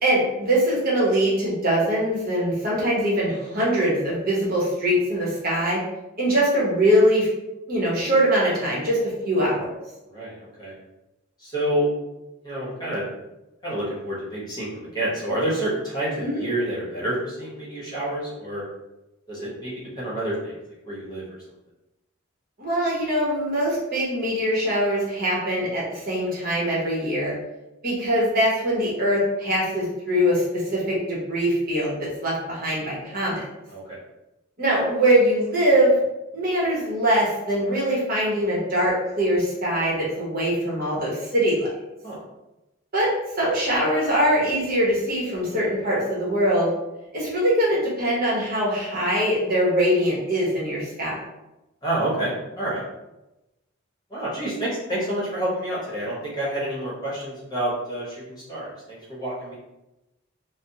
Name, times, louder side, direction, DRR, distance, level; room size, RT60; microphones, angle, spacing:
voice 1, 0.0-5.8 6.2-7.3 7.7-9.0 9.2-9.7 16.2-16.5 22.6-27.3 27.8-33.4 34.6-36.0 36.3-41.7 42.9-43.1 43.4-46.7 47.1-51.2, equal, 45° right, -5 dB, 0.9 m, -22 dB
voice 2, 10.1-10.7 11.4-11.9 12.4-13.0 13.6-18.6 19.3-20.5 20.8-21.2 33.7-34.0 42.0-42.2 51.8-52.8 54.1-59.6, right 1 dB, 20° left, -8 dB, 1.0 m, -28 dB
3.2 x 2.0 x 2.7 m, 0.98 s
head